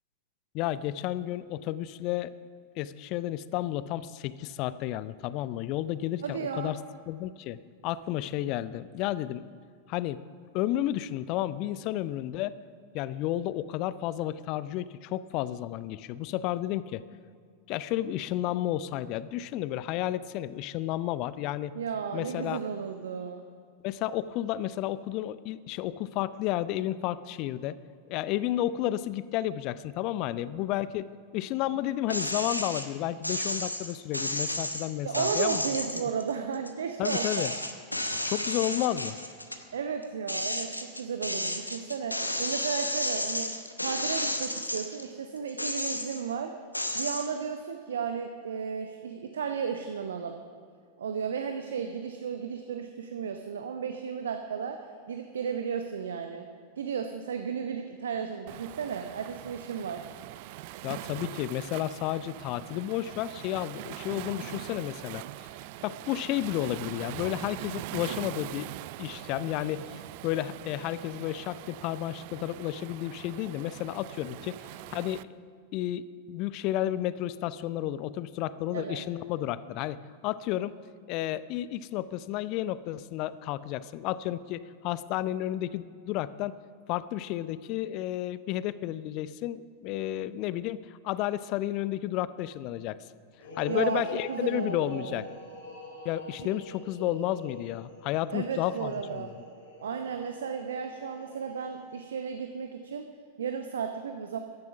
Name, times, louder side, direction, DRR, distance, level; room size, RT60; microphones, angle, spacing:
voice 1, 0.5-2.3 2.8-6.8 7.1-9.4 9.9-10.2 10.5-12.5 12.9-17.0 17.7-21.7 22.1-22.6 23.8-27.8 28.1-31.1 31.3-35.6 37.0-37.5 38.2-39.2 60.8-65.2 65.8-68.7 69.0-69.8 70.2-74.6 74.9-75.2 75.7-80.0 80.2-80.8 81.1-86.6 86.9-93.0 93.6-95.2 96.0-99.3, left 13 dB, 40° left, 17 dB, 0.5 m, -32 dB
voice 2, 6.2-6.8 21.7-23.4 35.0-37.5 39.7-46.6 46.9-50.4 51.0-56.5 56.8-60.1 78.7-79.0 93.7-94.0 94.3-95.2 98.3-99.3 99.8-104.4, right 6 dB, 65° right, 6 dB, 0.7 m, -34 dB
Glass break, 32.1-32.9 33.2-36.7 37.0-39.6 40.0-45.0 45.5-46.3 46.7-47.3, left 1 dB, 85° left, 0.9 m, -32 dB
Waves surf, 58.5-75.2, right 17 dB, 50° right, 0.3 m, -42 dB
sound 1, 93.4-102.0, left 1 dB, 60° left, 3.9 m, -44 dB
14.5 x 11.0 x 5.9 m, 2.1 s
figure-of-eight pair, 90°, 0 cm